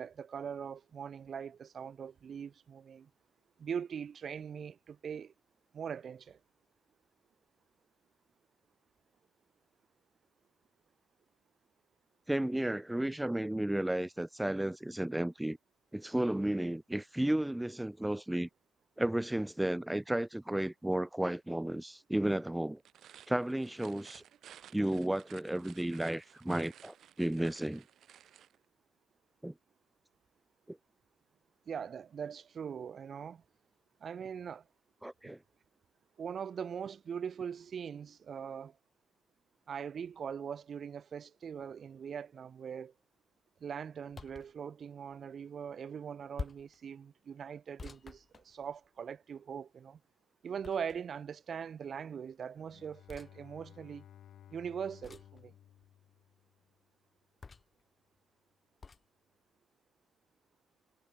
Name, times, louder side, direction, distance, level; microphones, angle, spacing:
voice 1, 0.0-3.1 3.6-5.3 5.7-6.4 31.7-33.4 34.0-34.7 35.2-35.4 36.2-38.8 39.7-42.9 43.6-50.0 50.4-54.0 54.5-55.5, right 7 dB, 50° right, 1.9 m, -41 dB
voice 2, 12.3-15.6 15.9-18.5 19.0-22.8 23.3-24.2 24.7-27.8 29.4-29.5 30.7-30.8 35.0-35.4, right 1 dB, 10° right, 0.6 m, -33 dB
sound 1, 22.8-28.6, right 10 dB, 70° right, 5.7 m, -56 dB
sound 2, 44.1-44.5 46.4-46.8 47.8-49.0 50.6-51.2 53.1-53.3 55.0-55.4 57.4-57.8 58.8-59.1, left 4 dB, 35° left, 0.8 m, -46 dB
Bowed string instrument, 52.5-56.9, left 10 dB, 70° left, 5.5 m, -57 dB
cardioid pair, 90°, 0 cm